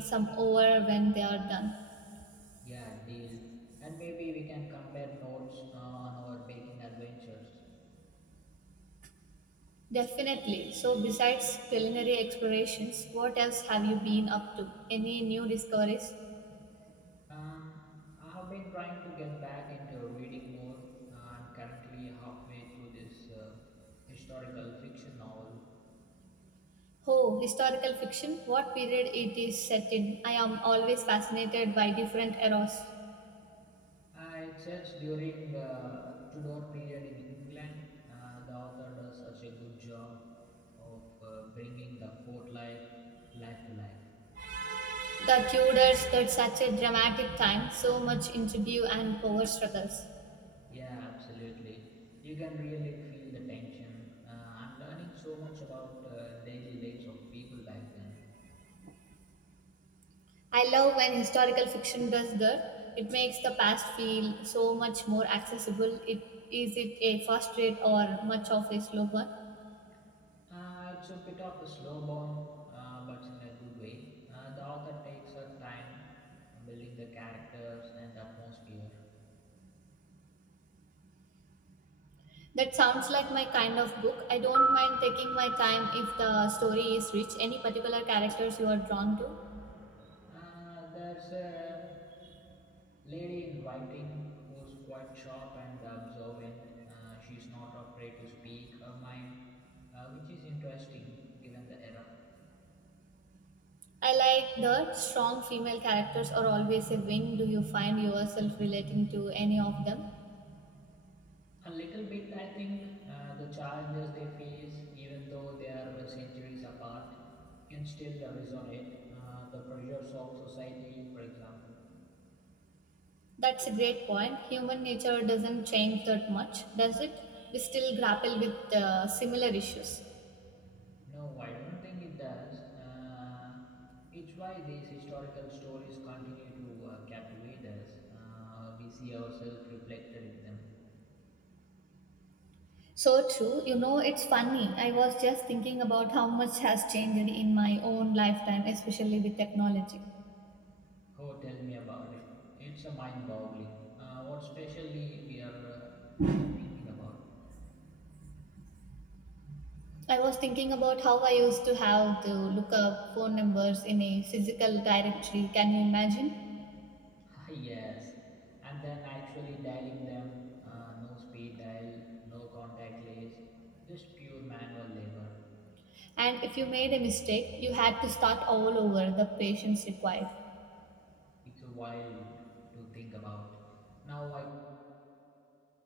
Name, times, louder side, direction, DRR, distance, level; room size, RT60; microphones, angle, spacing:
voice 1, 0.0-1.7 9.9-16.1 27.1-32.8 44.4-50.0 60.5-62.6 63.0-66.2 66.5-69.3 82.5-89.4 104.0-110.0 123.4-127.1 127.5-130.0 143.0-150.0 156.2-156.6 158.9-159.0 159.9-166.3 176.0-180.3, right 4 dB, 40° right, 6 dB, 0.4 m, -29 dB
voice 2, 2.6-7.6 17.3-23.6 24.1-25.6 34.1-43.0 43.3-44.1 50.7-58.2 70.5-76.1 76.5-79.0 90.3-92.0 93.0-99.4 99.9-102.1 111.6-117.2 117.7-121.8 131.1-133.7 134.1-140.7 151.1-157.2 167.3-168.1 168.6-173.4 173.8-175.4 181.5-182.4 182.7-183.6 184.0-184.5, equal, 10° left, -1 dB, 4.9 m, -45 dB
sound 1, 84.4-88.6 88.8-88.9, right 1 dB, 5° right, 1.5 m, -33 dB
29.0 x 21.0 x 4.8 m, 2.9 s
head